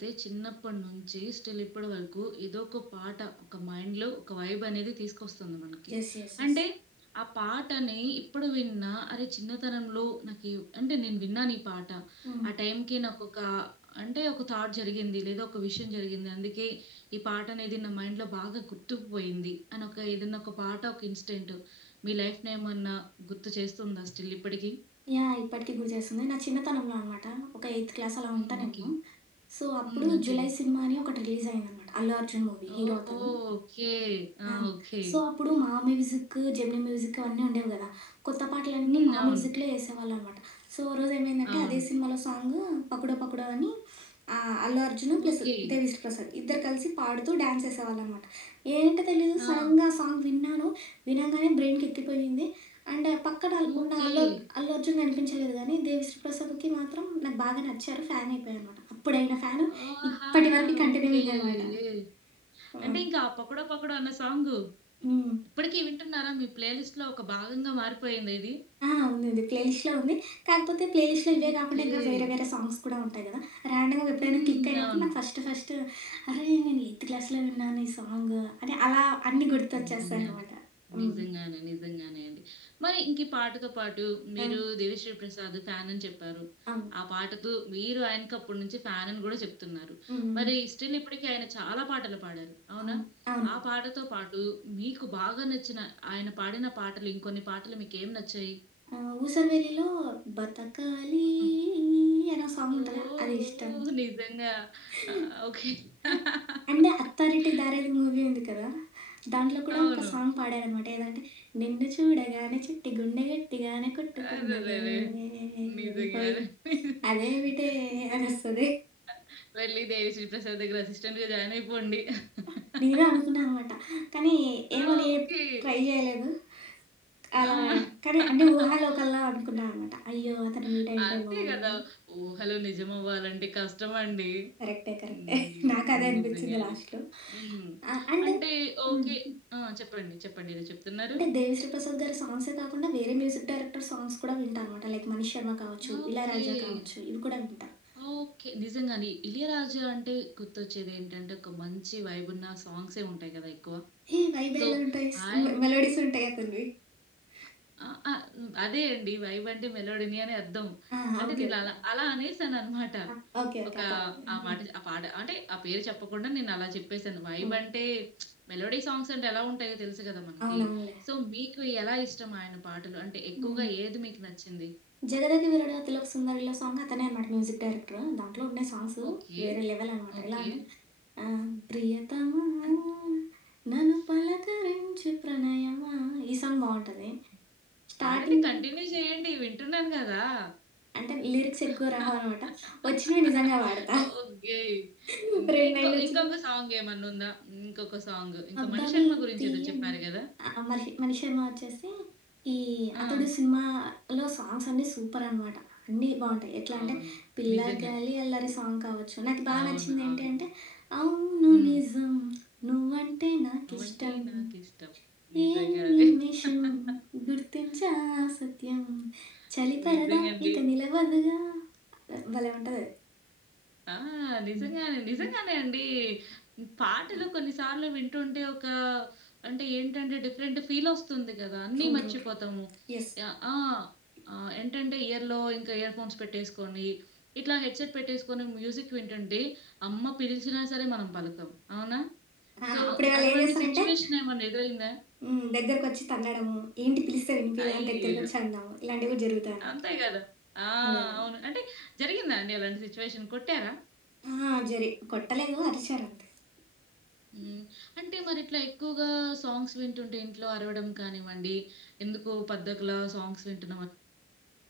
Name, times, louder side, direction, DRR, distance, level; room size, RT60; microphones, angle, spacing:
voice 1, 0.0-6.7 7.1-24.8 28.3-28.9 29.8-30.5 32.7-35.2 38.8-39.5 41.4-41.8 45.2-45.7 49.4-49.7 53.6-54.4 59.7-62.1 62.5-64.7 65.6-68.6 71.3-72.3 74.2-75.1 79.8-80.4 80.9-86.5 86.9-93.0 93.4-98.6 101.4-101.5 102.7-106.6 107.4-107.6 109.7-110.2 114.2-115.1 115.6-117.0 117.2-117.4 117.9-118.2 119.3-122.2 124.7-125.6 127.4-127.9 128.2-128.7 130.6-134.5 135.1-136.7 137.3-139.2 139.5-141.2 145.8-146.9 148.0-153.8 154.6-154.8 155.1-155.6 157.8-160.9 161.2-163.1 163.8-168.1 168.5-170.7 171.1-174.7 179.0-179.6 180.1-180.6 182.6-182.7 188.0-190.5 191.7-192.1 193.6-200.3 202.9-203.3 206.7-207.2 207.5-207.9 209.5-210.3 211.5-211.8 213.7-214.9 215.3-216.1 216.4-216.5 219.3-219.5 219.8-220.6 223.9-233.9 234.3-237.0 237.4-242.1 242.7-245.0 247.6-248.3 249.6-250.2 250.6-253.8 257.3-263.9, right 2 dB, 85° right, 5 dB, 2.0 m, -34 dB
voice 2, 5.9-6.4 12.2-12.5 25.1-29.1 29.5-33.3 34.5-34.7 35.1-54.3 54.5-58.7 59.0-61.7 62.7-63.0 65.0-65.4 68.8-80.6 80.9-81.3 84.4-84.6 86.7-86.9 90.1-90.5 92.8-93.6 98.9-103.8 104.9-105.3 106.1-106.2 106.7-116.4 117.0-118.8 122.8-125.2 125.6-126.7 127.3-131.8 134.6-137.5 137.8-138.4 138.9-139.1 141.1-147.7 154.1-156.7 157.3-157.5 160.9-161.7 163.3-164.6 167.4-167.6 170.4-171.0 173.4-173.7 175.0-180.6 181.2-183.2 183.6-187.2 188.0-188.7 190.9-194.1 195.1-196.3 198.6-200.0 200.4-202.0 202.4-214.5 215.3-221.6 222.1-222.9 224.5-224.7 225.1-225.3 231.8-232.1 232.9-233.1 242.6-243.9 245.2-249.7 250.8-251.1 254.2-256.1, equal, 35° right, 4 dB, 3.0 m, -29 dB
12.5 x 11.5 x 2.5 m, 0.25 s
head